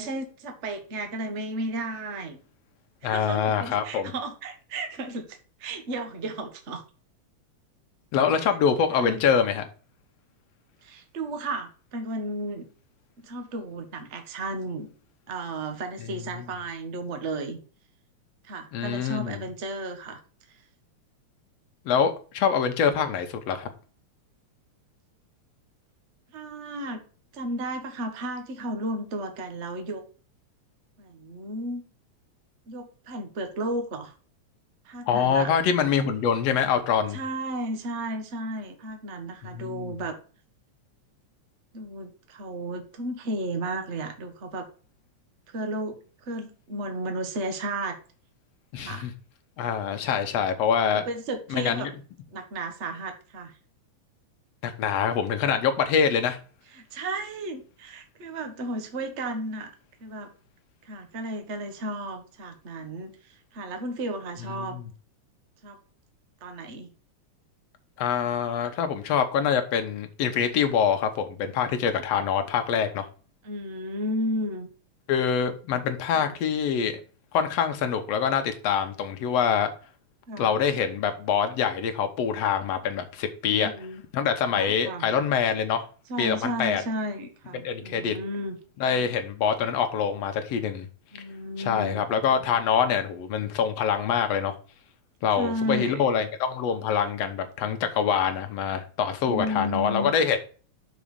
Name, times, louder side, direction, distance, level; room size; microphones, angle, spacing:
voice 1, 0.0-2.4 3.0-6.8 9.0-9.2 10.8-12.6 13.2-14.9 15.3-17.6 18.4-20.2 20.5-20.6 26.3-27.0 27.3-30.0 31.0-31.8 32.7-34.1 34.8-35.5 37.1-40.1 41.7-44.7 45.5-45.9 46.2-48.0 48.7-49.1 50.9-51.9 52.3-53.5 56.7-59.7 60.0-60.3 60.8-64.8 65.6-65.8 66.4-66.9 73.4-74.7 76.1-76.3 80.3-80.5 83.6-84.0 84.5-85.1 86.1-88.6 91.1-92.0 95.4-96.0 99.3-100.1, right 1 dB, 45° right, 0.9 m, -33 dB
voice 2, 3.0-4.1 8.1-9.7 18.7-19.4 21.9-23.7 35.1-37.2 39.4-40.0 48.7-49.1 49.6-51.0 51.5-51.9 54.6-56.4 64.6-64.9 68.0-73.1 75.1-77.0 77.3-79.7 80.4-83.7 84.1-85.8 86.2-86.8 87.6-88.2 88.8-90.9 91.6-94.5 95.2-100.4, left 7 dB, 70° left, 1.8 m, -25 dB
6.2 x 4.9 x 6.8 m
omnidirectional pair, 3.4 m